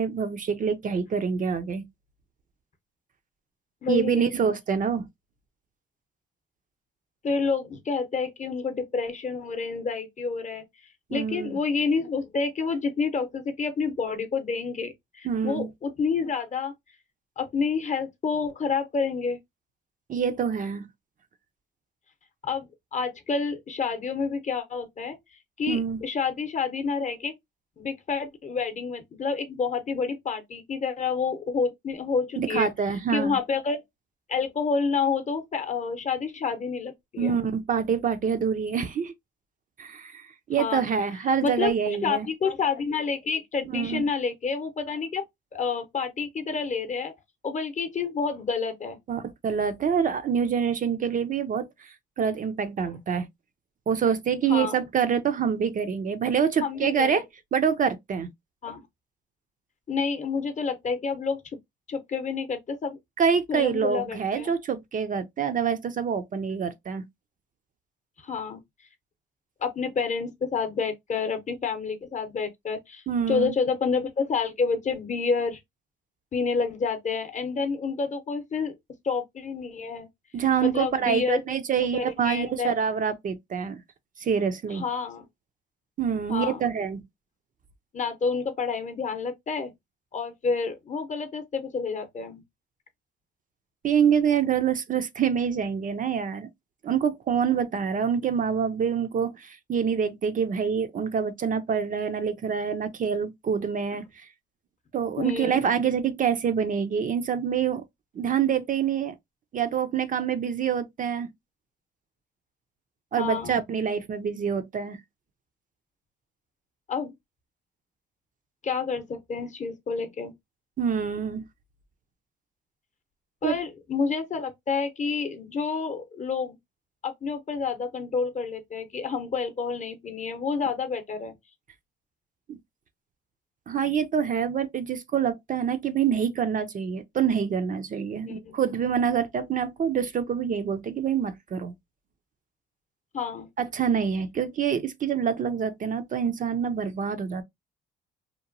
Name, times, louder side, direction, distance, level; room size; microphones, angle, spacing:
voice 1, 0.0-1.9 3.9-5.0 11.1-11.6 15.2-15.7 20.1-20.9 25.7-26.0 32.4-33.4 37.2-39.1 39.8-42.3 43.7-44.1 49.1-53.3 53.9-57.3 57.5-58.3 63.2-67.0 73.1-73.5 80.3-83.8 84.2-84.8 86.0-87.0 93.8-96.5 96.8-104.3 104.9-107.8 108.1-109.1 109.5-111.3 113.1-115.0 120.8-121.4 123.4-123.6 132.5-132.6 133.7-141.7 143.6-147.4, right 7 dB, 40° right, 0.5 m, -26 dB
voice 2, 3.8-4.3 7.2-10.6 11.1-16.7 17.4-19.4 22.4-25.2 25.6-27.3 27.8-32.7 33.1-33.8 34.3-37.4 40.6-40.9 41.4-45.3 45.5-47.1 47.4-49.0 52.8-52.9 54.5-54.8 56.6-57.2 58.6-58.8 59.9-61.4 61.9-63.0 63.5-64.5 68.2-68.6 69.6-75.6 76.3-78.7 79.0-80.1 80.6-81.4 81.8-82.7 84.7-85.3 86.3-86.6 87.9-89.7 90.1-92.4 105.2-105.7 113.2-113.6 116.9-117.1 118.6-120.3 123.4-126.6 127.0-131.3 138.2-138.6 143.1-143.5, left 5 dB, 40° left, 0.7 m, -29 dB
2.9 x 2.1 x 2.5 m
cardioid pair, 90°, 20 cm